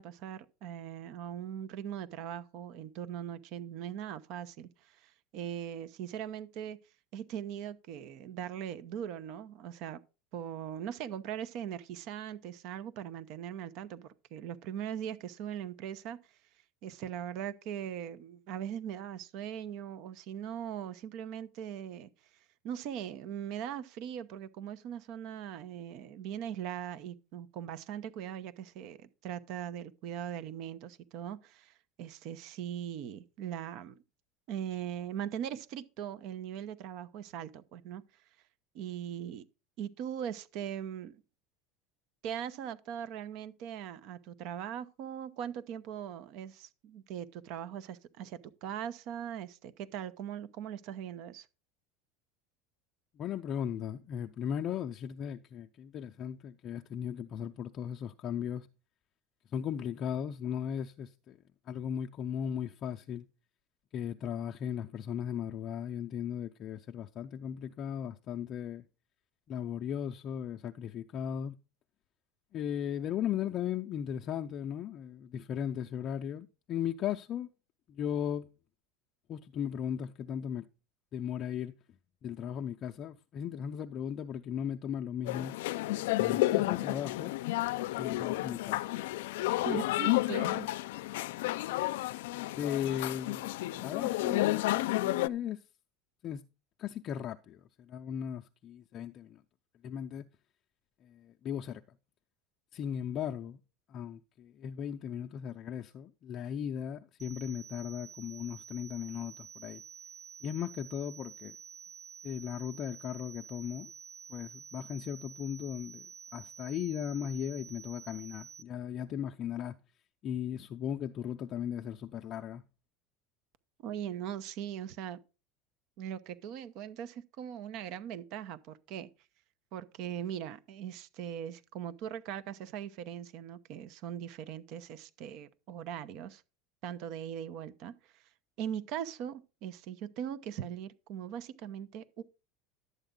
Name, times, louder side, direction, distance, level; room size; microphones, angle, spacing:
voice 1, 0.0-4.7 5.0-6.8 7.1-10.0 10.3-16.2 16.8-22.1 22.6-34.0 34.5-38.0 38.7-39.5 39.8-41.1 42.2-51.5 89.5-90.7 123.8-125.2 126.0-129.1 129.7-136.4 136.8-138.2 138.6-142.2, right 9 dB, 55° right, 0.9 m, -40 dB
voice 2, 53.1-58.7 59.5-61.4 61.7-63.3 63.9-68.8 69.5-71.6 72.5-77.5 77.9-78.5 79.3-80.7 81.1-81.7 82.2-85.5 86.1-87.3 87.9-88.8 92.5-93.5 93.8-95.6 96.2-96.4 96.8-99.4 99.8-100.3 101.0-101.8 102.7-103.6 103.9-109.8 110.4-111.6 112.2-113.9 114.3-116.1 116.3-119.8 120.2-122.6, left 9 dB, 40° left, 0.5 m, -37 dB
sound 1, 85.3-95.3, left 17 dB, 85° left, 0.4 m, -31 dB
sound 2, 107.2-118.6, right 6 dB, 10° right, 0.6 m, -50 dB
11.5 x 8.1 x 3.8 m
supercardioid pair, 135°, 0 cm